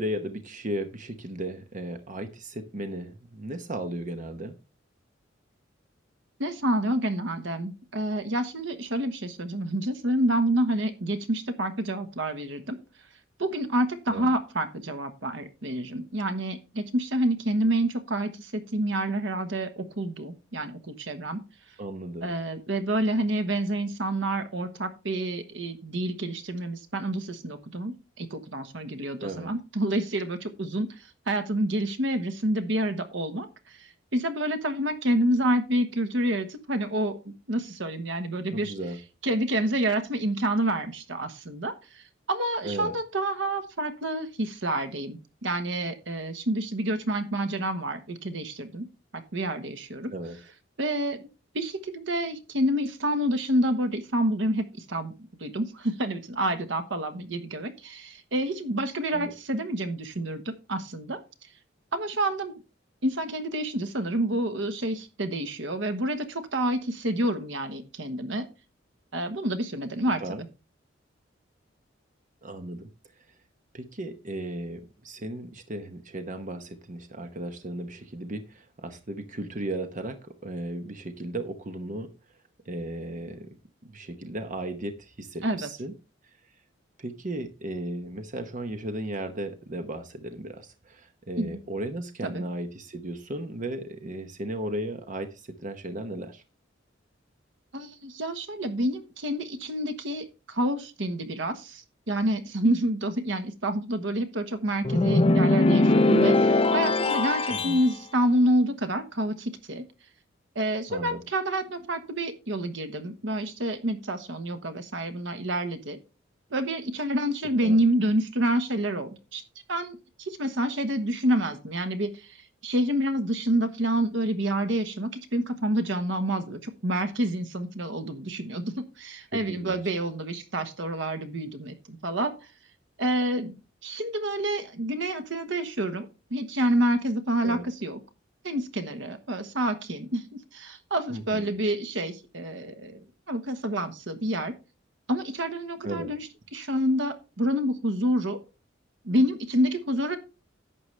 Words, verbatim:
ya da bir kişiye bir şekilde, eee, ait hissetmeni ne sağlıyor genelde? Ne sağlıyor genelde? Eee, ya, şimdi şöyle bir şey söyleyeceğim önce. Sanırım ben buna, hani, geçmişte farklı cevaplar verirdim. Bugün artık Evet. daha farklı cevaplar veririm. Yani, geçmişte, hani, kendime en çok ait hissettiğim yerler herhâlde okuldu, yani okul çevrem. Anladım. Eee, ve böyle, hani, benzer insanlar, ortak bir, iii, dil geliştirmemiz Ben Anadolu Lisesi'nde okudum. İlkokuldan sonra giriliyordu o Evet. zaman. Dolayısıyla böyle çok uzun hayatımın gelişme evresinde bir arada olmak bize böyle tamamen kendimize ait bir kültür yaratıp, hani, o nasıl söyleyeyim, yani, böyle Çok bir güzel. kendi kendimize yaratma imkânı vermişti aslında. Ama şu anda Evet. daha farklı hislerdeyim. Yani, eee, şimdi, işte, bir göçmenlik maceram var. Ülke değiştirdim. Farklı bir yerde yaşıyorum Evet. ve bir şekilde kendimi İstanbul dışında Bu arada İstanbulluyum, hep İstanbulluydum. Hani, bütün aileden falan yedi göbek. Eee, hiç başka bir yere ait Anladım. hissedemeyeceğimi düşünürdüm aslında. Ama şu anda insan kendi değişince sanırım bu, ııı, şey de değişiyor ve burada çok daha ait hissediyorum, yani, kendimi. Eee, bunun da bir sürü nedeni var tabii. Süper. Anladım. Peki, eee, senin, işte, hani, şeyden bahsettin, işte, arkadaşlarınla bir şekilde bir aslında bir kültür yaratarak, eee, bir şekilde okulunu, eee, bir şekilde aidiyet Evet. hissetmişsin. Peki, eee, mesela şu an yaşadığın yerde de bahsedelim biraz. Hı hı. Eee, oraya nasıl kendine Tabii. ait hissediyorsun ve, eee, seni oraya ait hissettiren şeyler neler? Aaa, ya, şöyle, benim kendi içimdeki kaos dindi biraz. Yani, sanırım do yani, İstanbul'da, böyle, hep, böyle, çok merkezi yerlerde yaşıyordum ve hayatım da Hı gerçekten hı. İstanbul'un olduğu kadar kaotikti. Eee, sonra ben Anladım. kendi hayatımda farklı bir yola girdim. Böyle, işte, meditasyon, yoga vs. bunlar ilerledi. Böyle, bir içeriden dışarı Süper. benliğimi dönüştüren şeyler oldu. Şimdi ben hiç mesela şey de düşünemezdim, yani, bir şehrin biraz dışında filan öyle bir yerde yaşamak hiç benim kafamda canlanmazdı. Böyle, çok merkez insanı filan olduğumu düşünüyordum. Ne Çok bileyim, böyle, ilginç. Beyoğlu'nda, Beşiktaş'ta, oralarda büyüdüm ettim falan. Eee, şimdi, böyle, Güney Atina'da yaşıyorum. Hiç, yani, merkezle falan Evet. alakası yok. Deniz kenarı, böyle, sakin, Hı hafif, hı. böyle, bir şey, eee, ama kasabamsı bir yer. Ama içeriden, hani, o kadar Evet. dönüştüm ki şu anda buranın bu huzuru benim içimdeki huzura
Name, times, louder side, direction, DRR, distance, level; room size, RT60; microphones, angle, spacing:
voice 1, 0.0-4.5 14.1-14.3 21.8-22.3 29.2-29.5 38.5-39.0 42.6-42.9 50.1-50.4 59.1-59.3 70.2-70.4 72.4-72.9 73.7-82.1 82.7-83.5 83.8-85.9 87.0-96.4 107.5-107.8 110.9-111.2 117.6-117.8 129.3-129.8 137.4-137.6 141.1-141.5 145.8-146.1, right 1 dB, 45° right, 7 dB, 1.0 m, -35 dB
voice 2, 6.4-12.8 13.4-21.4 22.2-30.9 31.3-38.7 39.2-48.9 49.1-50.1 50.8-51.2 51.5-55.1 55.4-61.2 61.9-62.6 63.0-68.5 69.1-70.2 85.4-85.7 91.4-91.6 92.2-92.4 97.7-109.8 110.5-116.0 116.5-119.4 119.7-122.4 122.6-132.3 133.0-133.6 133.8-138.0 138.4-140.2 140.5-144.5 145.1-148.4 149.0-150.2, right 1 dB, 70° right, 9 dB, 1.3 m, -28 dB
sound 1, 104.8-107.9, left 2 dB, 30° left, 0.6 m, -21 dB
11.5 x 7.9 x 3.3 m, 0.30 s
head